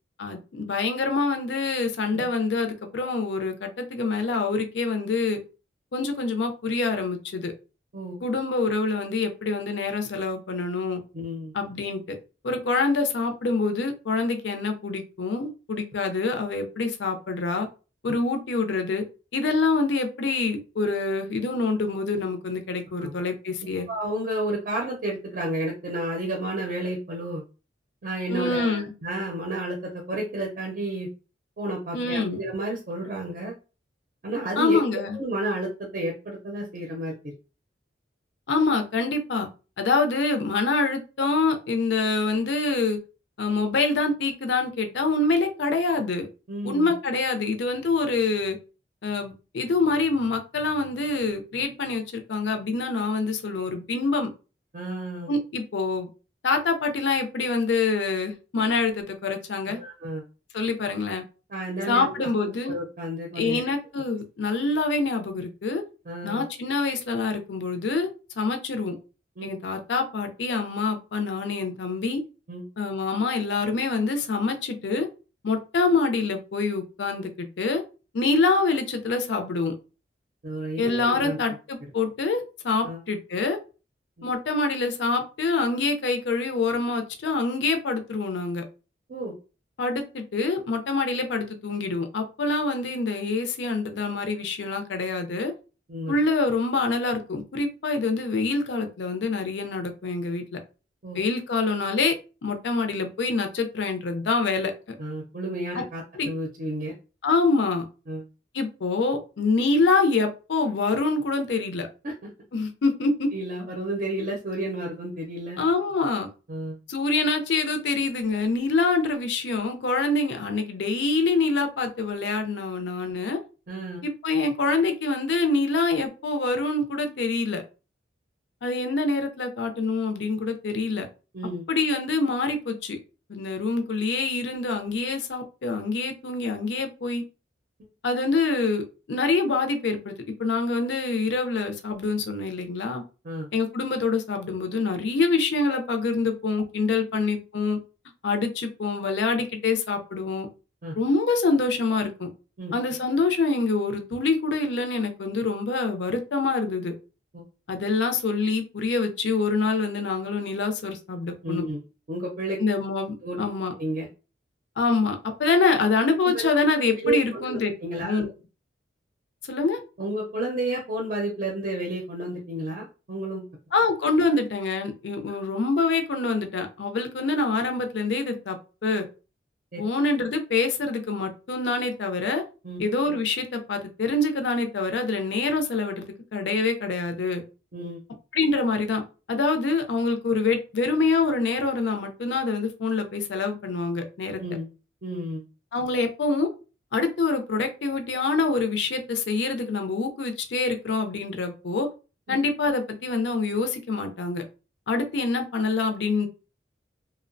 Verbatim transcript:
அ பயங்கரமா வந்து சண்ட வந்து அதுக்கப்புறம் ஒரு கட்டத்துக்கு மேல அவருக்கே வந்து கொஞ்சம் கொஞ்சமா புரிய ஆரம்பிச்சது. ஓ! குடும்ப உறவுல வந்து எப்படி வந்து நேரம் செலவு பண்ணணும் ம். அப்டின்ட்டு. ஒரு குழந்தை சாப்பிடும்போது குழந்தைக்கு என்ன புடிக்கும், புடிக்காது, அவ எப்படி சாப்பிடுறா, ஒரு ஊட்டி விடுறது, இதெல்லாம் வந்து எப்படி ஒரு இது நோண்டும்போது நமக்கு வந்து கிடைக்கும் ஒரு ஆமா. தொலைபேசிய. இப்போ அவங்க ஒரு காரணத்த எடுத்துக்கிறாங்க. எனக்கு நான் அதிகமான வேலை பளு, நான் என்னோட ம், அ மன அழுத்தத்த குறைக்கிறதுக்காண்டி ஃபோன பார்க்குறேன் ம். அப்படிங்கிற மாரி சொல்றாங்க. ஆனா அது ஆமாங்க. எங்களுக்கும் மன அழுத்தத்த ஏற்படுத்த தான் செய்ற மாரி தெரியுது. ஆமா, கண்டிப்பா. அதாவது மன அழுத்தம் இந்த வந்து அ மொபைல் தான் தீக்குதான்னு கேட்டா, உண்மையிலே கிடையாது. ம். உண்ம கிடையாது. இது வந்து ஒரு அ இது மாரி மக்கள்லாம் வந்து கிரியேட் பண்ணி வச்சிருக்காங்க அப்படின்னு தான் நான் வந்து சொல்லுவேன். ஒரு பின்பம். ஆ. உன் இப்போ தாத்தா, பாட்டிலாம் எப்படி வந்து மன அழுத்தத்த குறைச்சாங்க? ஆ. சொல்லி பாருங்களேன். சாயந்தரம் நேரத்துல சாப்பிடும்போது சாப்பிட உட்காந்து கொஞ்ச எனக்கு நேரம் நல்லாவே ஞாபகம் இருக்கு. ஆ. நான் சின்ன வயசுலலாம் இருக்கும்பொழுது சமைச்சுருவோம். ம். எங்க தாத்தா, பாட்டி, அம்மா, அப்பா, நானு, என் தம்பி, ம். அ மாமா எல்லாருமே வந்து சமைச்சுட்டு, மொட்ட மாடியில போய் உட்காந்துக்கிட்டு, நிலா வெளிச்சத்துல சாப்பிடுவோம். அது ஒரு இனிமையான எல்லாரும் தட்டு நாட்கள். போட்டு ஆ. சாப்ட்டுட்டு, ம். மொட்ட மாடியில சாப்ட்டு, அங்கேயே கை கழுவி ஓரமா வச்சுட்டு, அங்கேயே படுத்துருவோம் நாங்க. ஓ! படுத்துட்டு, மொட்ட மாடியிலே படுத்து தூங்கிடுவோம். அப்பலாம் வந்து இந்த ஏசி அந்த மாரி விஷயம்லாம் கிடையாது. உண்ம. உள்ள ரொம்ப அனலா இருக்கும். குறிப்பா இது வந்து வெயில் காலத்துல வந்து நெறைய நடக்கும் எங்க வீட்ல. ஓ! வெயில் காலம்னாலே மொட்ட மாடியில போய் நட்சத்திரம் எண்றது தான் வேல. ஆ குளுமையான காத்த அப்படி அனுபவிச்சுவீங்க. ஆமா. அ. இப்போ நிலா எப்போ வரும்னு கூட தெரியல. நிலா வர்றதும் தெரியல, சூரியன் வர்றதும் தெரியல. ஆமா. ஆ. சூரியனாச்சும் ஏதோ தெரியுதுங்க. நிலான்ற விஷயம் குழந்தைங்க அன்னைக்கு டெய்லி நிலா பார்த்து விளையாடினவ நானு. ஆ. இப்போ என் குழந்தைக்கு வந்து நிலா எப்போ வரும்னு கூட தெரியல. அது எந்த நேரத்தில காட்டணும் அப்படின்னு கூட தெரியல. ம். அப்படி வந்து மாறிப்போச்சு. இந்த ரூம்குள்ளேயே இருந்து, அங்கேயே சாப்பிட்டு, அங்கேயே தூங்கி, அங்கேயே போய் அது வந்து நெறைய பாதிப்பு ஏற்படுத்துது. இப்ப நாங்க வந்து இரவுல சாப்பிடுவோம்ன்னு சொன்னேன் இல்லைங்களா? ஆ. எங்க குடும்பத்தோட சாப்பிடும்போது நெறைய விஷயங்கள பகிர்ந்துப்போம், கிண்டல் பண்ணிப்போம், அடிச்சுப்போம், விளையாடிக்கிட்டே சாப்பிடுவோம். ஆ. ரொம்ப சந்தோஷமா இருக்கும். ம். அந்த சந்தோஷம் இங்க ஒரு துளி கூட இல்லன்னு எனக்கு வந்து ரொம்ப வருத்தமா இருந்தது. ஓ! அதெல்லாம் சொல்லி புரிய வச்சு ஒரு நாள் வந்து நாங்களும் நிலா சோறு சாப்பிட போனோம். ம். உங்க பிள்ளைக்கு இந்த மொப் கூட்டிட்டு ஆமா, போனீங்க. ஆமா. அப்பதானே அத அனுபவிச்சா தானே அது எப்படி வெளிய கொண்டு இருக்கும்னு வந்துட்டீங்களா? தெரியும். சொல்லுங்க? உங்க குழந்தைய ஃபோன் பாதிப்புலருந்து வெளிய கொண்டு வந்துட்டீங்களா? உங்களும் ஆ பக்கத்துல கொண்டு வந்துட்டேங்க. இ உ ரொம்பவே கொண்டு வந்துட்டேன். அவளுக்கு வந்து நான் ஆரம்பத்துலேருந்தே இது தப்பு. சரி. ஃபோனுன்றது பேசுறதுக்கு மட்டும் தானே தவிர, ம். ஏதோ ஒரு விஷயத்த பார்த்து தெரிஞ்சுக்க தானே தவிர, அதுல நேரம் செலவிடுறதுக்கு கிடையவே கிடையாது. ம். அப்படின்ற மாரி தான். அதாவது அவங்களுக்கு ஒரு வெ வெறுமையா ஒரு நேரம் இருந்தா மட்டும் தான் அத வந்து ஃபோன்ல போய் செலவு பண்ணுவாங்க, நேரத்த. ம். ம். அவங்கள எப்பவும் அடுத்த ஒரு புரொடக்டிவிட்டியான ஒரு விஷயத்த செய்யறதுக்கு நம்ம ஊக்குவிச்சுட்டே இருக்கிறோம் அப்படின்றப்போ, ம். கண்டிப்பா அத பத்தி வந்து அவங்க யோசிக்க மாட்டாங்க. அடுத்து என்ன பண்ணலாம் அப்படின்னு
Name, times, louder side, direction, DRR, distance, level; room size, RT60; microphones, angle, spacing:
voice 1, 0.2-5.4 5.9-7.5 8.2-11.0 11.5-12.0 12.4-17.7 18.0-19.0 19.3-23.9 28.3-28.9 31.9-32.4 34.6-35.2 38.5-39.5 39.8-43.0 43.4-46.3 46.6-48.6 49.0-54.3 55.3-56.1 56.4-59.8 60.5-61.2 61.9-62.7 63.4-65.8 66.2-68.9 69.4-72.2 72.8-75.1 75.4-77.8 78.1-79.7 80.8-83.6 84.2-88.6 89.8-95.5 96.1-100.4 101.1-102.1 102.4-104.7 105.7-105.8 106.2-106.3 107.2-107.9 108.5-111.9 112.5-113.3 115.6-116.3 116.9-123.4 124.0-127.6 128.6-131.1 131.7-133.0 133.3-137.2 138.0-140.1 140.4-143.0 143.5-147.8 148.2-150.5 151.0-152.3 152.7-156.9 157.7-161.6 162.6-163.7 164.8-167.7 168.0-168.3 169.5-169.8 173.7-178.6 178.8-179.1 179.8-182.4 182.8-186.1 186.3-187.4 188.3-189.0 189.3-194.4 195.7-196.5 196.9-201.9 202.3-204.4 204.9-206.3, left 3 dB, 75° left, 6 dB, 0.4 m, -25 dB
voice 2, 11.1-11.5 23.0-23.1 23.9-27.4 28.0-31.1 31.6-33.5 34.2-34.8 35.1-37.4 46.5-46.9 54.7-55.3 59.8-60.2 61.5-62.2 62.7-63.6 66.1-66.5 69.4-69.5 72.5-72.6 80.4-81.4 82.8-83.0 84.2-84.3 89.1-89.4 95.9-96.1 101.0-101.2 105.0-106.9 108.1-108.2 112.0-112.1 113.3-115.6 116.5-116.8 123.7-124.0 131.3-131.7 137.8-137.9 143.2-143.5 147.1-147.2 150.8-150.9 152.6-152.7 157.3-157.5 161.4-161.8 162.1-162.6 163.2-163.4 163.8-164.1 166.3-166.5 167.0-168.2 170.0-173.4 179.7-179.8 182.6-182.8 187.7-188.0 194.4-194.7 195.0-195.4 202.3-202.4, right 1 dB, 50° right, 0 dB, 0.5 m, -31 dB
2.8 x 2.1 x 2.5 m, 0.32 s
head